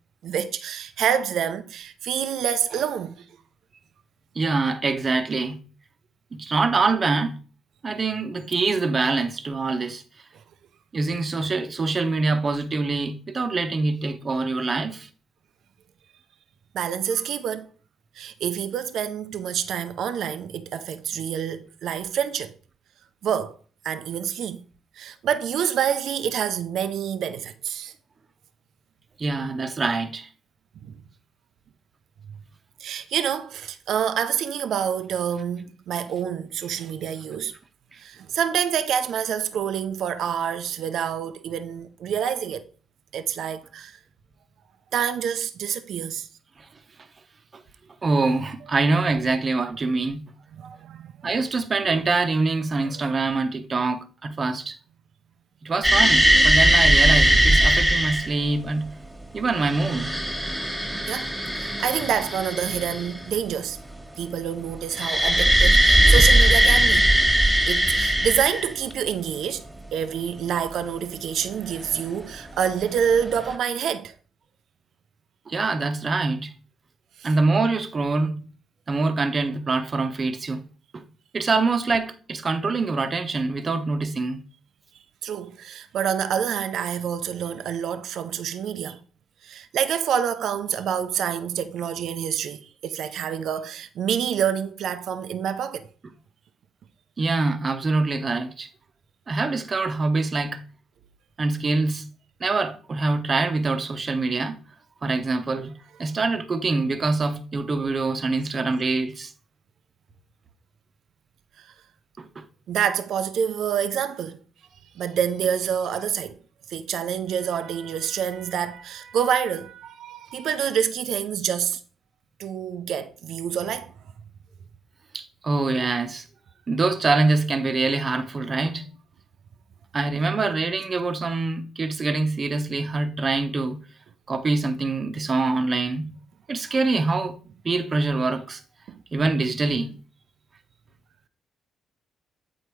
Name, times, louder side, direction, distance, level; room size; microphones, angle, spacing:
voice 1, 0.2-3.2 16.7-17.7 18.2-22.5 23.2-23.6 23.8-24.6 25.0-27.9 32.8-37.5 37.9-42.7 43.1-44.0 44.9-46.3 50.5-51.3 52.9-53.0 61.1-63.8 64.2-67.1 67.7-69.6 69.9-74.1 77.2-77.3 85.2-89.0 89.4-95.9 111.6-111.7 112.7-114.4 115.0-116.4 116.7-121.8 122.4-123.9 138.9-139.0, right 8 dB, 70° right, 0.5 m, -27 dB
voice 2, 4.3-5.6 6.3-7.4 7.8-10.0 10.9-15.1 29.2-30.3 47.5-47.6 48.0-50.2 51.2-54.8 55.6-59.0 59.3-60.1 75.5-76.6 77.2-78.5 78.9-80.7 80.9-81.0 81.3-84.4 97.2-98.7 99.3-100.6 101.4-102.1 102.4-104.6 105.0-109.3 112.2-112.5 125.1-126.2 126.7-128.9 129.9-133.9 134.3-136.2 136.5-137.3 137.6-138.6 139.1-139.9, right 3 dB, 35° right, 0.8 m, -24 dB
sound 1, 55.8-58.3 59.5-63.3 65.0-68.9 71.9-72.0 73.2-73.6, right 1 dB, 10° right, 1.5 m, -19 dB
8.3 x 4.3 x 4.6 m
cardioid pair, 90°, 0 cm